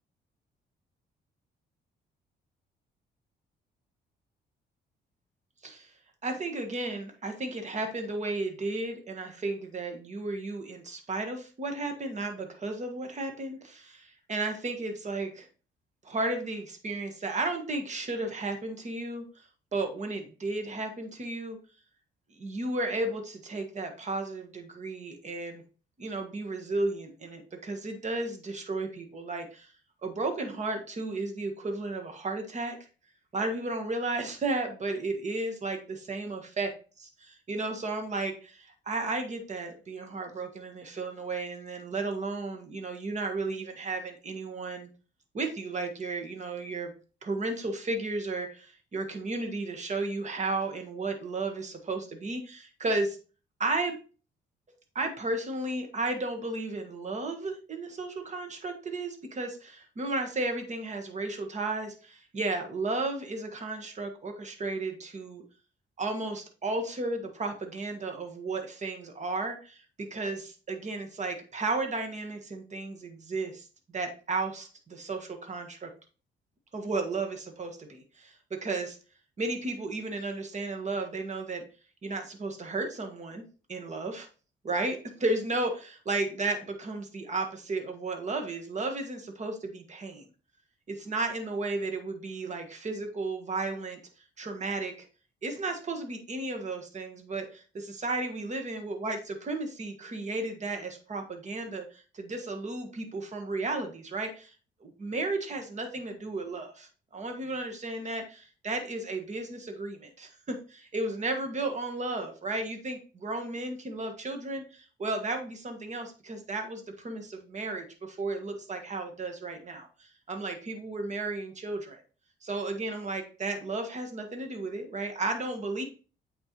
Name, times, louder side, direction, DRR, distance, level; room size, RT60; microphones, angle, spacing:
voice 1, 6.2-15.5 16.0-19.2 19.7-21.6 22.4-25.6 26.0-29.7 30.0-32.8 33.3-36.7 37.0-44.9 45.3-46.9 47.2-53.2 53.6-54.0 54.9-65.4 66.0-75.9 76.7-79.0 79.4-81.6 82.0-83.4 83.7-84.3 84.6-90.2 90.9-94.0 94.4-95.0 95.4-104.5 104.8-122.0 122.4-125.9, right 2 dB, 35° right, 5 dB, 1.4 m, -34 dB
8.4 x 4.4 x 3.0 m, 0.35 s
cardioid pair, 90°, 20 cm